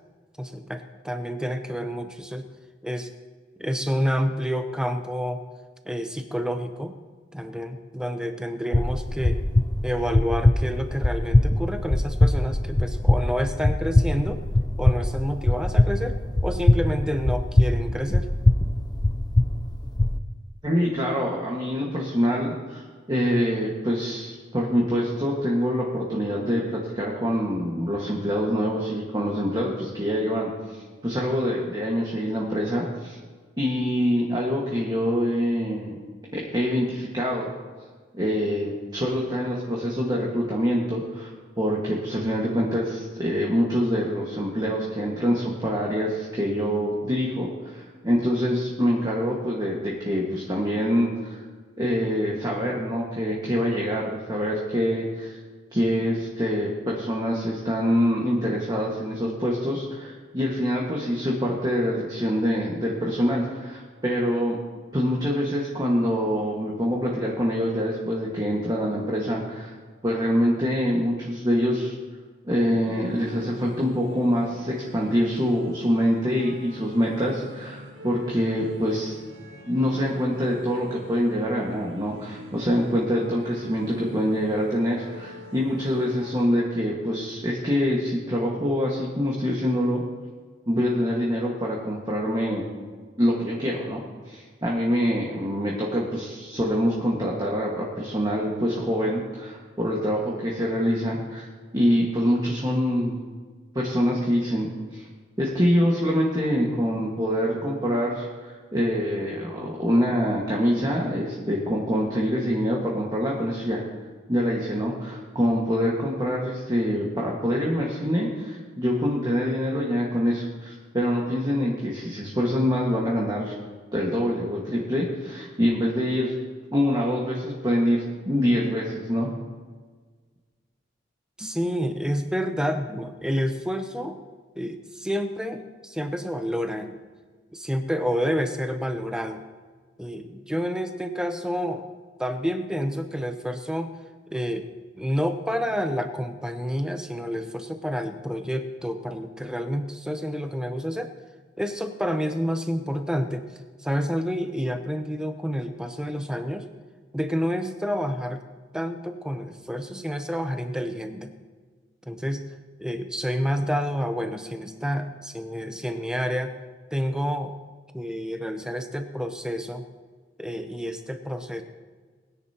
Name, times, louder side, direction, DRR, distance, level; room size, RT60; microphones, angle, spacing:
voice 1, 0.4-2.5 2.8-3.1 3.6-5.4 5.8-6.9 7.3-9.4 9.8-14.4 14.8-16.1 16.4-18.3 131.4-134.2 134.6-136.9 137.5-139.4 140.0-141.9 142.2-143.9 144.3-144.7 145.0-151.1 151.6-153.4 153.8-156.6 157.1-158.4 158.7-161.3 162.1-162.5 162.8-166.5 166.9-167.5 167.9-169.8 170.4-171.6, equal, 5° right, 6 dB, 0.8 m, -29 dB
sound 1, 8.7-20.2, left 1 dB, 25° left, 0.5 m, -22 dB
voice 2, 20.6-33.2 33.6-36.0 36.3-37.5 38.1-51.4 51.8-55.4 55.7-64.6 64.9-69.7 70.0-72.0 72.4-79.2 79.6-90.0 90.7-92.6 93.2-101.5 101.7-103.2 103.8-105.0 105.4-113.8 114.3-123.5 123.9-126.3 126.7-129.3, equal, 25° right, -3 dB, 1.7 m, -25 dB
sound 2, 72.8-86.5, equal, 75° right, 2.1 m, -44 dB
21.0 x 10.0 x 3.0 m, 1.5 s
head